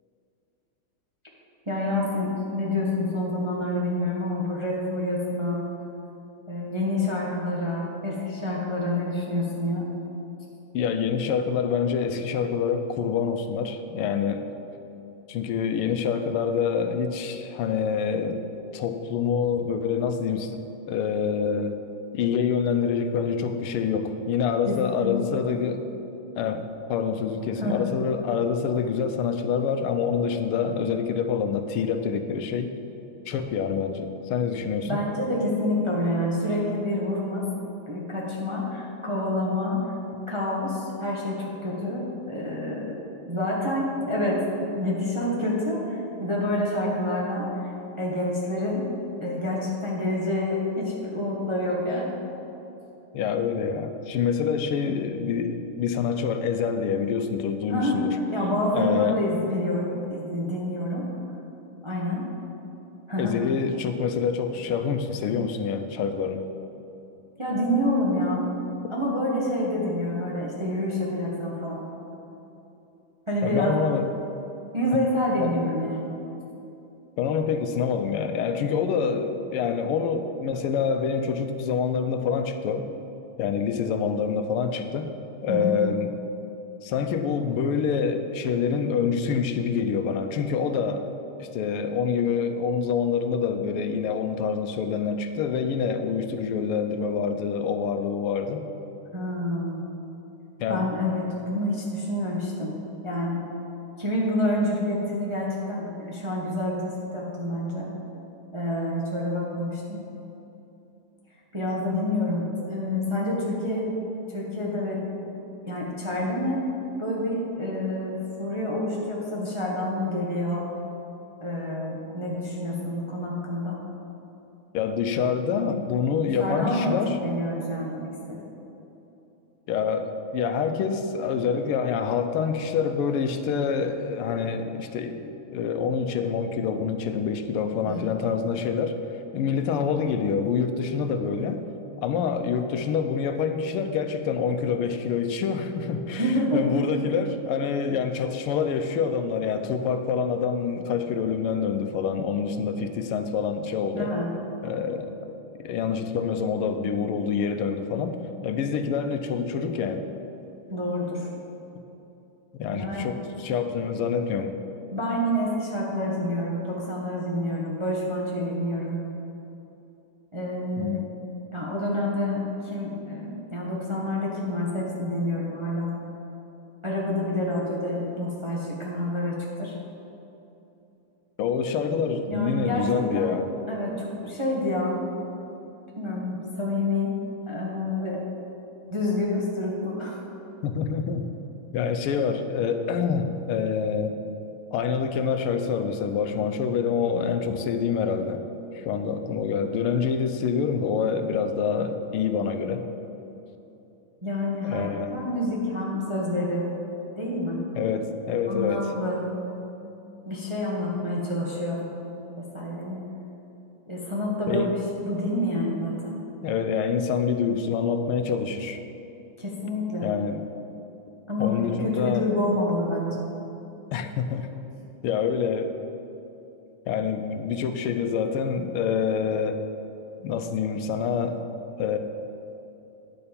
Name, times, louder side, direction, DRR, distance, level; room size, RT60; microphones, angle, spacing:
voice 1, 1.7-5.6 6.5-9.9 24.6-25.3 27.6-27.8 34.9-37.5 37.9-39.9 40.3-42.9 43.3-44.4 44.7-47.7 48.0-48.9 49.2-52.2 57.7-61.0 61.8-62.3 63.1-63.3 67.4-68.4 68.9-71.9 73.3-73.7 74.7-76.1 85.5-85.8 99.1-99.8 100.7-102.7 103.0-103.4 104.0-107.9 108.5-110.0 111.5-113.9 114.3-115.3 115.6-116.7 117.0-120.7 121.4-123.8 126.3-128.4 137.9-138.0 146.1-146.6 153.9-154.3 160.7-161.3 162.7-163.2 164.9-169.0 170.3-171.0 171.5-175.9 176.8-179.7 182.3-183.3 183.7-185.0 186.0-187.1 187.5-188.2 188.9-190.2 204.2-206.7 207.2-207.6 208.5-209.2 210.3-211.8 212.4-213.0 213.9-216.1 219.4-220.1 221.3-223.3, left 1 dB, 20° right, -4 dB, 0.8 m, -28 dB
voice 2, 10.7-14.4 15.3-18.4 18.7-21.8 22.1-25.8 26.4-32.7 33.3-35.0 53.1-58.2 58.7-59.2 63.2-66.5 73.4-74.1 75.4-75.6 77.2-82.9 83.4-85.1 85.4-86.1 86.8-91.1 91.4-98.6 100.6-100.9 124.7-127.2 129.7-139.0 139.3-141.6 142.0-146.2 146.5-154.1 154.6-155.1 155.6-158.2 158.4-160.0 162.5-164.5 170.8-171.1 181.4-183.5 190.6-191.2 191.7-194.1 194.7-198.4 198.7-202.8 204.6-205.2 207.8-208.9 214.5-214.7 216.4-218.8 220.0-220.4 221.4-222.3 223.9-224.5 225.0-225.7 226.9-229.6 230.2-231.4 231.8-232.0, left 6 dB, 90° left, 8 dB, 1.6 m, -26 dB
10.0 x 7.1 x 5.1 m, 2.9 s
omnidirectional pair, 2.4 m